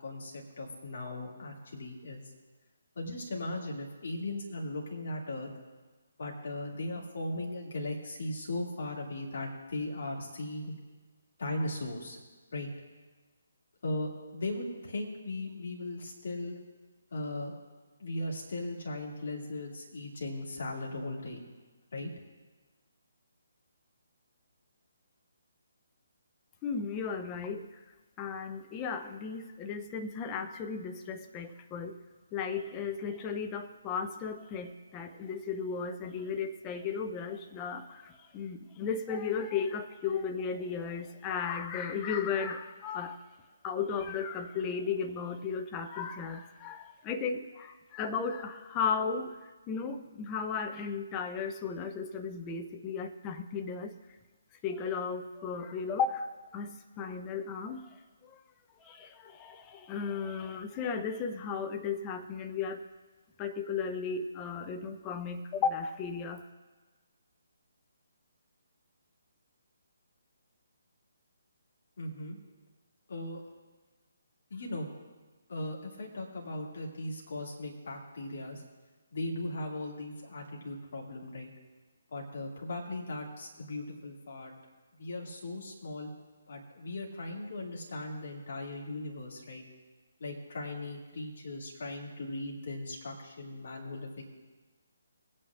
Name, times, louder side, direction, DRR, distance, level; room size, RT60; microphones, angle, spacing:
voice 1, 0.0-2.3 2.9-5.5 6.2-10.8 11.4-12.2 12.5-12.7 13.8-16.6 17.1-17.6 18.0-21.4 21.9-22.1 72.0-72.4 73.1-73.4 74.5-74.9 75.5-78.6 79.1-81.5 82.1-84.5 85.0-86.1 86.5-89.6 90.2-94.2, left 2 dB, 55° left, -2 dB, 2.4 m, -38 dB
voice 2, 26.6-27.7 28.2-32.0 32.3-43.2 43.6-49.4 49.7-53.9 54.6-56.3 56.5-57.9 58.2-58.4 58.8-62.8 63.4-66.4, left 6 dB, 20° left, 6 dB, 0.7 m, -35 dB
21.5 x 8.7 x 2.5 m, 1.3 s
figure-of-eight pair, 140°, 0 cm